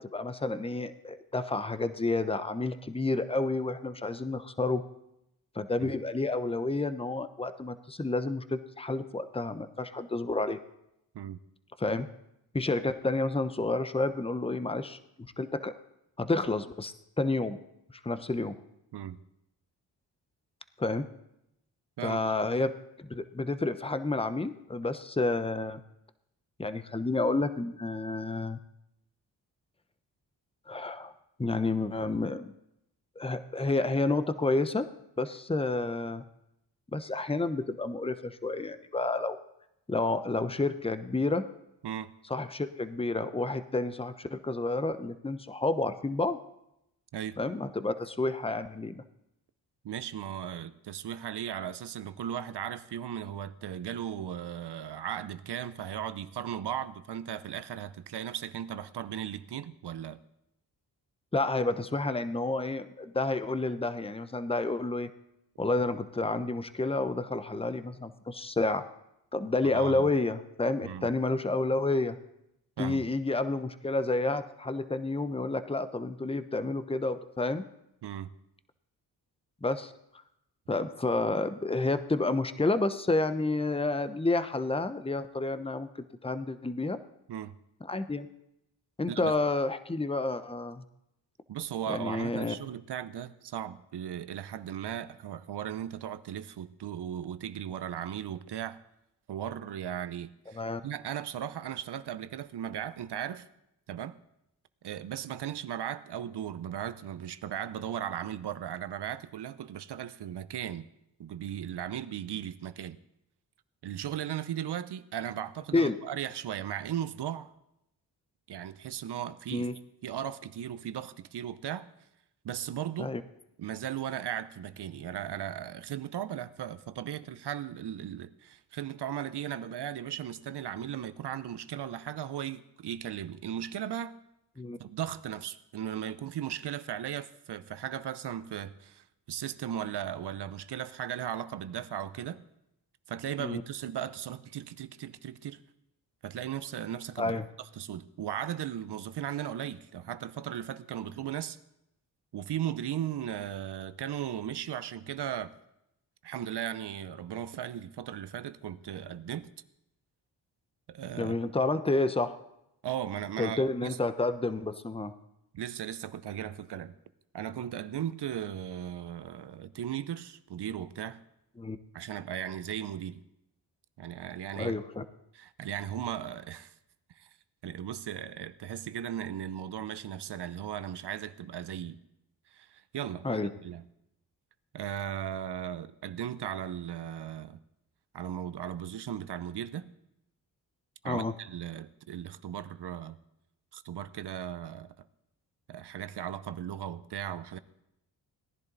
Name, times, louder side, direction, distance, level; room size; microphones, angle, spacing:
voice 1, 0.0-4.8 5.5-10.6 11.8-12.1 12.5-15.7 16.2-17.6 18.0-18.5 20.8-21.1 22.0-25.8 26.6-28.6 30.7-31.1 31.4-32.5 33.2-34.9 35.2-36.2 36.9-39.4 39.9-41.4 42.3-46.4 47.4-49.0 61.3-65.1 65.6-68.8 69.3-72.2 72.8-77.6 79.6-79.9 80.7-85.9 86.2-87.0 87.9-88.3 89.0-90.8 91.9-92.5 100.5-100.8 115.7-115.9 119.5-119.7 123.0-123.2 134.6-134.8 143.4-143.6 147.2-147.4 161.2-162.4 163.4-165.1 171.6-171.8 174.6-175.0 183.2-183.5 191.0-191.3, left 2 dB, 15° left, 0.9 m, -30 dB
voice 2, 22.0-22.4 41.8-42.1 47.1-47.4 49.8-60.2 69.7-70.1 70.8-71.1 72.8-73.0 78.0-78.3 87.3-87.5 89.1-89.3 91.5-98.8 99.3-103.5 103.9-104.2 104.8-110.8 111.2-113.0 113.8-117.5 118.5-119.7 120.0-121.9 122.4-123.1 123.6-134.2 134.8-142.4 143.1-145.6 146.2-151.6 152.3-155.5 156.2-159.5 160.9-161.3 162.8-164.0 165.5-166.9 167.3-171.2 171.9-173.2 174.0-174.8 175.3-176.7 177.2-177.3 177.6-182.0 182.5-183.3 183.6-183.8 184.7-187.6 188.1-189.9 191.0-193.2 193.7-195.0 195.7-197.6, right 10 dB, 65° right, 0.8 m, -37 dB
18.0 x 10.5 x 4.0 m
supercardioid pair, 40°, 44 cm